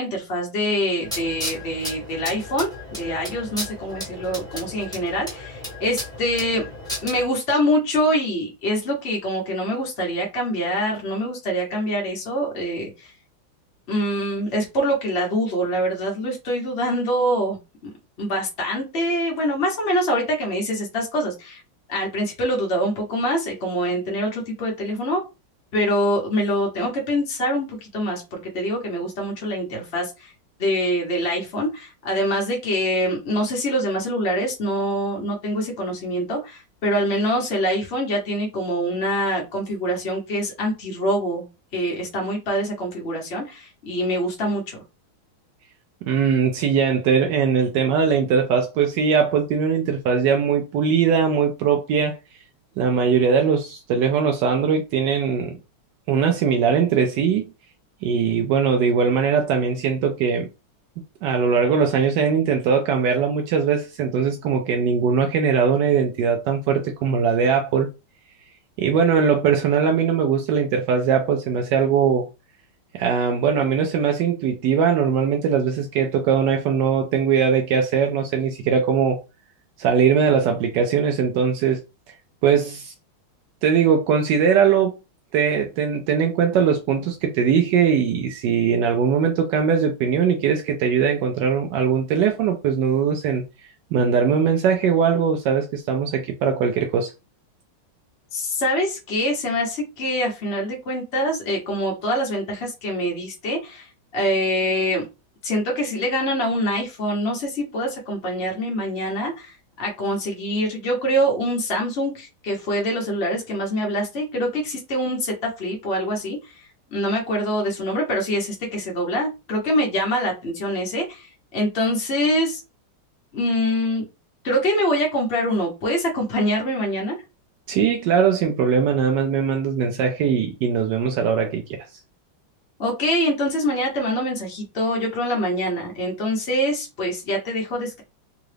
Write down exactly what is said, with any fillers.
interfaz de, de, de, del iPhone, de iOS, no sé cómo decirlo, cómo sigue en general. Este, me gusta mucho y es lo que como que no me gustaría cambiar, no me gustaría cambiar eso. Eh, mm, es por lo que la dudo, la verdad lo estoy dudando bastante, bueno, más o menos ahorita que me dices estas cosas. Al principio lo dudaba un poco más, eh, como en tener otro tipo de teléfono, pero me lo tengo que pensar un poquito más, porque te digo que me gusta mucho la interfaz de- del iPhone, además de que no sé si los demás celulares, no, no tengo ese conocimiento, pero al menos el iPhone ya tiene como una configuración que es antirrobo, eh, está muy padre esa configuración y me gusta mucho. Mm, sí, ya en, ter- en el tema de la interfaz, pues sí, Apple tiene una interfaz ya muy pulida, muy propia. La mayoría de los teléfonos Android tienen una similar entre sí y bueno, de igual manera también siento que a lo largo de los años se han intentado cambiarla muchas veces, entonces como que ninguno ha generado una identidad tan fuerte como la de Apple. Y bueno, en lo personal a mí no me gusta la interfaz de Apple, se me hace algo, ah, bueno, a mí no se me hace intuitiva. Normalmente las veces que he tocado un iPhone no tengo idea de qué hacer, no sé ni siquiera cómo salirme de las aplicaciones, entonces, pues te digo, considéralo, te- ten, ten en cuenta los puntos que te dije y si en algún momento cambias de opinión y quieres que te ayude a encontrar un- algún teléfono, pues no dudes en mandarme un mensaje o algo, sabes que estamos aquí para cualquier cosa. ¿Sabes qué? Se me hace que a final de cuentas, eh, como todas las ventajas que me diste, eh, siento que sí le ganan a un iPhone. No sé si puedas acompañarme mañana a conseguir, yo creo, un Samsung, que fue de los celulares que más me hablaste. Creo que existe un Z Flip o algo así. No me acuerdo de su nombre, pero sí es este que se dobla. Creo que me llama la atención ese. Entonces, mm, creo que me voy a comprar uno. ¿Puedes acompañarme mañana? Sí, claro, sin problema, nada más me mandas mensaje y, y nos vemos a la hora que quieras. Ok, entonces mañana te mando mensajito, yo creo en la mañana. Entonces, pues ya te dejo descansar.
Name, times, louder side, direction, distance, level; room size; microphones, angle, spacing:
voice 1, 0.0-6.7 7.0-13.1 13.9-17.6 17.8-17.9 18.2-21.6 21.9-25.2 25.7-30.3 30.6-41.4 41.7-44.8 98.3-105.1 105.4-122.6 123.3-124.0 124.4-127.2 132.8-138.0, equal, 45° left, 0.8 m, -24 dB
sound 1, 1.0-7.3, left 1 dB, ahead, 1.0 m, -34 dB
voice 2, 46.1-52.2 52.8-55.6 56.1-57.5 58.0-60.5 61.2-67.9 68.8-72.3 72.9-79.2 79.8-81.8 82.4-82.9 83.6-85.0 85.3-97.1 127.7-131.8, right 6 dB, 75° right, 1.0 m, -20 dB
3.7 x 2.3 x 3.2 m
omnidirectional pair, 2.3 m